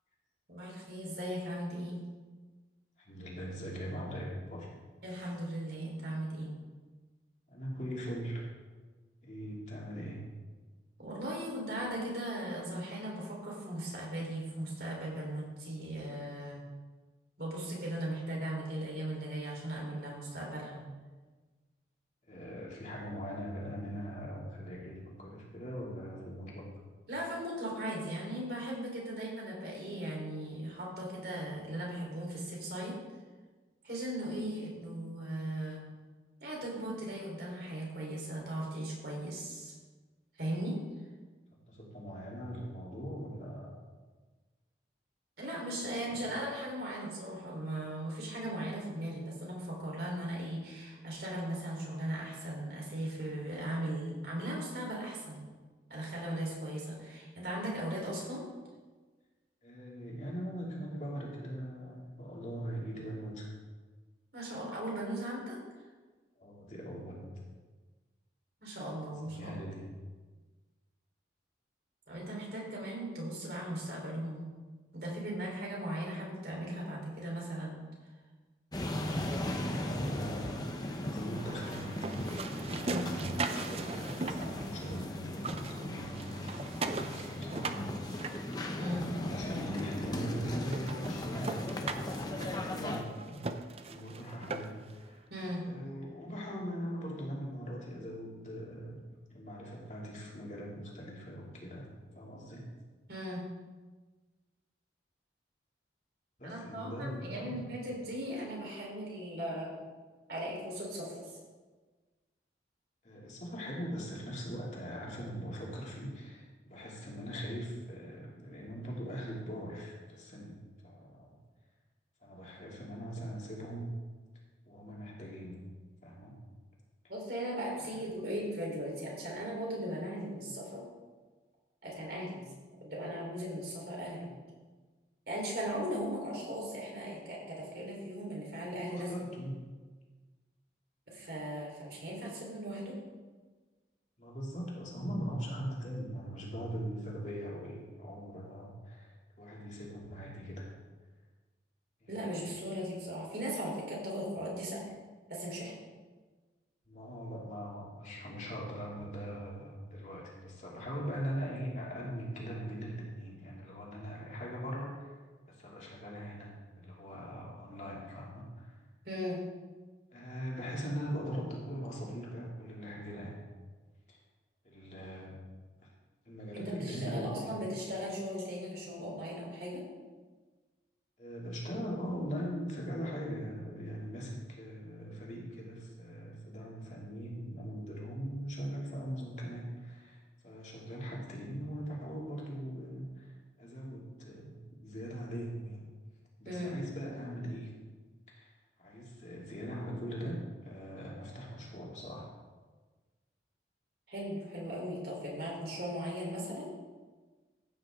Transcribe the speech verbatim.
صباح الخير، ازيك؟ عامل ايه؟ الحمد لله، ازيك يا عاملة ايه اخبارك؟ الحمد لله، انت عامل ايه؟ انا كله فل. ايه بتعمل ايه؟ والله كنت قاعدة كده سرحانة بفكر في مستقبلي، في مستقبل بنوتي. أه ببص كده انا محتاجة اعمل ايه الايام اللي جاية عشان أأمن لها مستقبلها. آه، في حاجة معينة قلقانة منها او مخلياكي تفكري في كده ولا في المطلق؟ لا، في المطلق عادي، يعني بحب كده دايما ابقى ايه، يعني حاطة كده اللي انا بحبهم في السيف سايد، بحيث انه ايه، انه أه يعني تكبر تلاقي قدامها حياة كويسة، تعرف تعيش كويس. فاهمني؟ عندنا خطة معينة للموضوع ولا؟ لا، مش يعني مش قلقانه من حاجه معينه بصراحه، ما ما فيش حاجه معينه في دماغي، بس انا بفكر لها ان انا ايه، اشتغل مثلا شغلانه احسن، اسافر، اعمل اعمل لها مستقبل احسن، ادخلها مدارس كويسه. انت عندك اولاد اصلا؟ آه، يعني هو كمان شهر كده ان شاء الله هيجي لي بنوتة. ما شاء الله، اول بنوته عندك؟ اه، دي اول بنوتة. ما شاء الله ما شاء اسميها الله. ليديا. طب انت محتاج كمان تبص بقى على مستقبلهم. انت في بدماغك حاجه معينه حابب تعملها بعد كده مثلا؟ اول دخل شغلانتين مم. عشان يهتموا برضه حباية. مم. آه، وبحاول ان انا برضه انمي مهاراتي، ازود آه، المعرفة بتاعتي في مجالات مختلفة وكده. فاهم قصدي؟ مم. انا بس يعني ده بصراحه الايام ال- اللي فاتت دي انا بحاول الاقي فرصه سفر. آه، السفر حلو، بس في نفس الوقت آه، عارفة لما بفكر فيه بحس ان انا خايف، آه، لان برضو اهلي كبار في السن. ف... فانا بخاف ان انا مثلا اسيبهم وهم محتاجيني. فاهمة؟ بص، هنا بقى بتيجي آه، جزئية graduate، عشان أنا برضه اللي منعني من السفر كان أهلي. كنت بمنع جوزي من السفر أهلي، يعني مش منعونا هم كأشخاص، إحنا ك- كتفكيرنا فيهم إن فعلا الأهل لازم. فكرته. ف... فمش هينفع تسيبهم لوحده. ما بالظبط، اصل هم ما لهمش حد تاني، يعني مش بعد التربية والعمر ده الواحد يسيبهم عادي كده لا، مش يعني. بالسهولة دي بصراحة، في ناس على فكرة بتاخد القرارات دي سهل، بس مش إحنا. ما لا ما مش مش هقدر اعمل ده دلوقتي، بس بحاول بقى ان انا ايه ادمج كده ما بين الاتنين، يعني اللي هو ان انا الاقي حاجة بره بس ابقى شغالها هنا، اللي هو اونلاين. فاهمة؟ مم. أه، بحيث ان انا ابقى ضربت كل العصافير بقى بكل الاحجام يعني. ال- أنت المجالات التانية بتشتغل برضو. أصلا، بتشتغل شغل تاني غير شغل أونلاين أو حاجة؟ أه، بشتغل اه اونلاين في كذا حاجة، يعني ماسك أه فريق كده في في دعم الفنيين، انا مديرهم، وشغال في امازون كمان. فشغال حاجتين وبحاول برضو آه، ازود آه، زيادة عليهم يعني. بس مم. عايز بقى اعمل ايه؟ عايز آه، زيادة على كل ده آه، افتح مشروع بصراحة. حلو، حلو قوي. طب في دماغك مشروع معين مثلا؟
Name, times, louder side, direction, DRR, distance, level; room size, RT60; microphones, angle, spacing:
voice 1, 0.5-2.0 5.0-6.5 11.0-16.6 17.4-20.8 27.1-32.9 33.8-35.8 36.4-39.7 40.4-40.8 45.4-55.5 55.9-58.4 64.3-65.6 68.6-69.6 72.1-74.5 74.9-77.8 82.8-83.1 88.8-89.1 95.3-95.6 103.1-103.4 106.4-109.8 110.3-111.2 127.1-130.8 131.8-132.5 132.8-134.3 135.3-139.1 141.1-143.0 152.1-154.8 155.3-155.7 169.0-169.4 176.5-179.9 196.4-196.8 204.1-206.7, right 1 dB, 60° right, -3 dB, 4.2 m, -38 dB
voice 2, 3.0-4.7 7.5-8.5 9.2-10.2 22.3-26.7 34.4-34.5 41.7-43.8 45.8-46.2 59.6-63.5 66.4-67.3 69.2-69.9 79.4-87.9 88.7-95.3 95.6-99.0 99.3-101.9 102.1-102.7 106.4-107.7 113.0-120.5 120.8-121.3 122.2-124.0 124.7-125.7 126.0-126.4 127.7-128.0 138.7-139.7 144.2-150.7 152.0-152.1 156.9-165.2 165.5-168.8 170.1-173.4 174.1-174.2 174.6-175.4 175.8-175.9 176.2-177.4 177.7-177.8 181.2-195.9 196.4-197.8 198.3-198.5 198.8-202.3, equal, 40° left, -3 dB, 2.8 m, -41 dB
sound 1, 78.7-93.0, left 1 dB, 20° left, 1.0 m, -37 dB
sound 2, 81.4-85.1 85.3-89.1 89.8-89.9 90.3-90.4 90.7-94.9, right 3 dB, 35° right, 0.6 m, -40 dB
15.0 x 9.3 x 3.8 m, 1.3 s
head